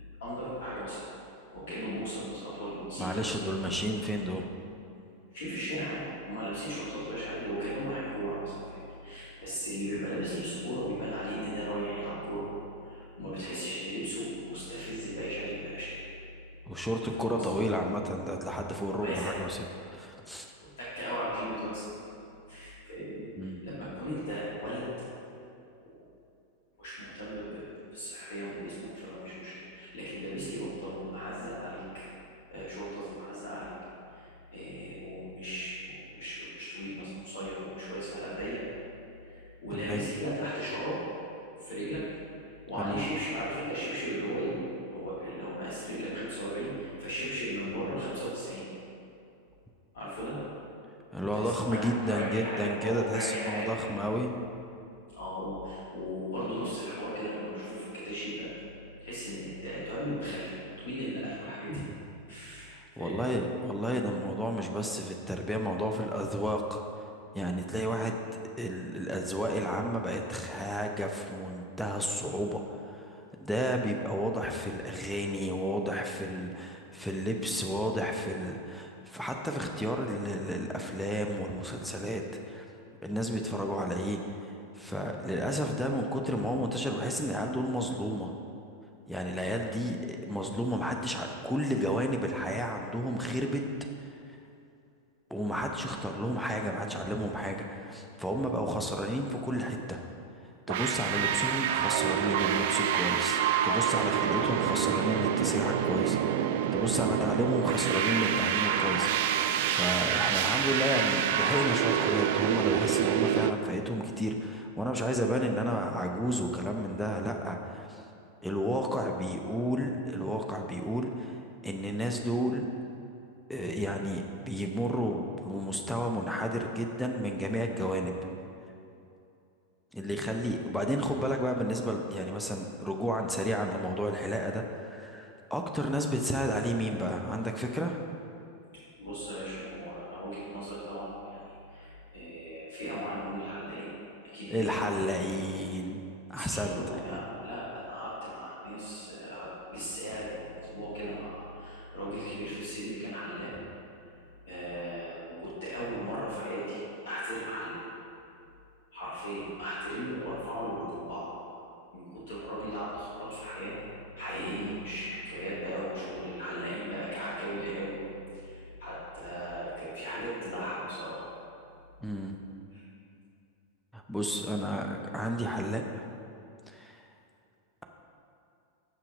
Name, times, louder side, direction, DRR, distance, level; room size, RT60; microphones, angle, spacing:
voice 1, 0.2-1.0 1.5-3.9 5.3-12.5 12.8-16.1 17.2-17.9 18.9-19.4 20.3-21.8 22.5-24.9 25.8-26.0 26.8-32.1 32.5-33.7 34.1-38.6 39.2-41.0 41.6-42.0 42.4-44.6 44.9-48.7 49.9-50.4 51.2-53.9 55.1-60.6 60.8-61.8 62.3-62.7 63.0-63.2 139.0-143.9 144.2-145.8 146.3-153.5 154.5-157.8 158.9-161.3 161.9-163.7 164.2-167.9 168.3-171.2 172.7-172.8, equal, 60° left, -8 dB, 2.1 m, -37 dB
voice 2, 3.0-4.5 16.7-20.5 23.4-23.6 39.7-40.0 42.8-43.0 51.1-54.3 62.7-66.8 67.3-68.2 68.6-82.7 83.0-88.3 89.1-93.6 95.3-100.0 100.7-118.0 118.4-122.7 123.5-128.1 129.9-138.0 144.5-146.0 146.3-146.8 172.0-172.3 173.9-176.1 176.7-177.0, equal, ahead, 2 dB, 0.7 m, -32 dB
sound 1, 100.7-113.5, right 10 dB, 50° right, 0.3 m, -27 dB
16.0 x 5.7 x 2.6 m, 2.6 s
figure-of-eight pair, 90°, 0 cm